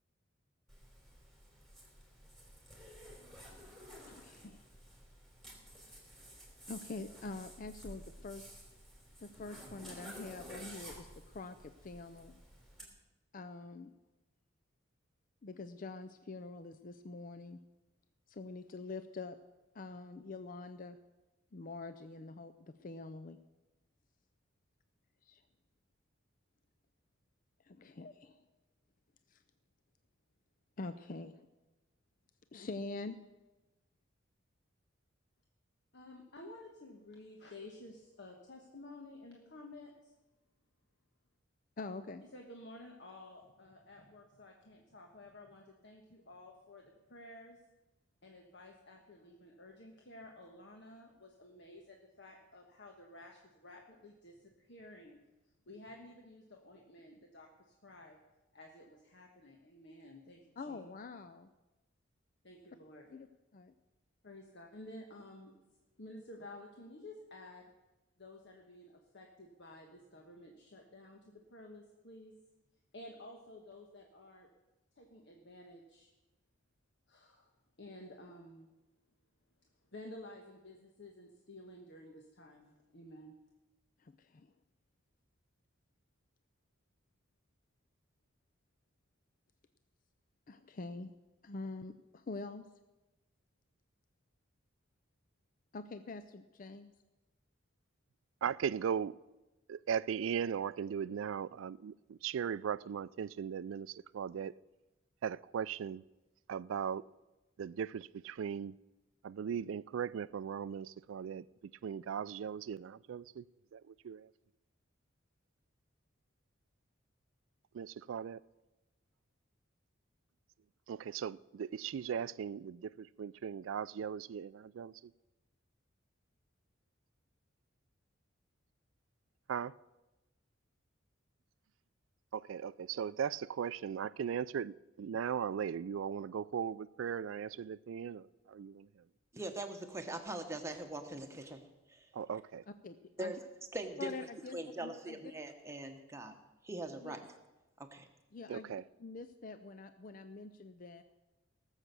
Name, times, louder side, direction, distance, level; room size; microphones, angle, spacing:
Zipper (clothing), 0.7-12.9, equal, ahead, 3.5 m, -53 dB
voice 1, 4.0-4.6 6.7-8.5 9.2-12.4 13.3-13.9 15.4-17.6 18.3-19.4 19.7-21.0 21.5-23.4 25.2-25.4 27.6-28.4 29.3-29.4 30.8-31.3 32.5-33.1 41.8-42.2 60.6-61.5 63.1-63.3 63.5-63.7 84.0-84.5 90.5-91.1 91.4-92.6 95.7-96.9 142.8-143.3 144.0-145.2 147.0-147.2 148.3-148.7 149.0-151.0, left 3 dB, 45° left, 0.5 m, -45 dB
voice 2, 35.9-40.1 42.3-47.6 48.2-55.2 55.7-58.2 58.5-60.8 62.4-63.1 64.2-65.5 66.0-67.7 68.2-72.3 72.9-74.5 74.9-76.1 77.1-77.5 77.8-78.7 79.9-83.4, left 1 dB, 60° left, 1.3 m, -53 dB
voice 3, 98.4-99.2 99.7-104.5 105.2-106.0 106.5-107.0 107.6-108.8 109.2-111.4 111.8-113.4 113.7-114.3 117.7-118.4 120.9-125.1 129.5-129.7 132.3-139.0 142.1-142.6 148.5-148.8, right 7 dB, 75° right, 0.3 m, -38 dB
voice 4, 139.3-141.6 141.9-142.1 143.2-143.4 143.7-144.1 144.5-146.3 146.6-147.4 147.8-148.1, right 1 dB, 15° right, 1.1 m, -42 dB
18.0 x 7.3 x 6.8 m
head